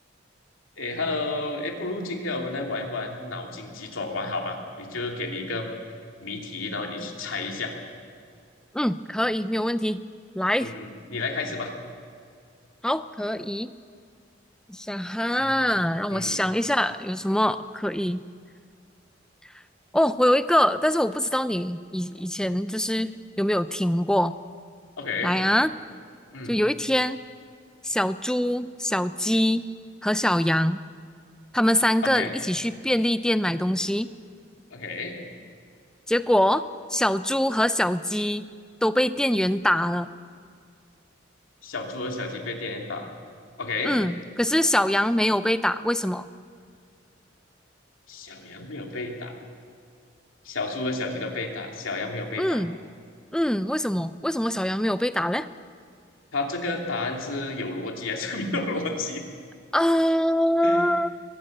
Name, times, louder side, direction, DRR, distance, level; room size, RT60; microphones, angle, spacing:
voice 1, 0.8-5.7 6.2-7.7 10.6-11.7 15.4-15.5 16.1-16.4 25.0-25.3 26.3-26.6 32.0-32.4 34.7-35.2 41.6-43.1 43.6-44.0 48.1-49.3 50.4-52.6 56.3-59.2 60.6-60.9, left 3 dB, 90° left, 1 dB, 3.0 m, -31 dB
voice 2, 8.7-10.0 10.4-10.7 12.8-13.7 14.7-18.2 19.9-24.3 25.2-25.7 26.5-27.2 27.8-29.6 30.0-30.8 31.5-34.1 36.1-36.6 36.9-38.4 38.8-40.1 43.8-46.3 52.4-52.8 53.3-55.5 59.7-61.1, equal, 5° left, 12 dB, 0.5 m, -24 dB
23.0 x 18.0 x 6.7 m, 2.2 s
head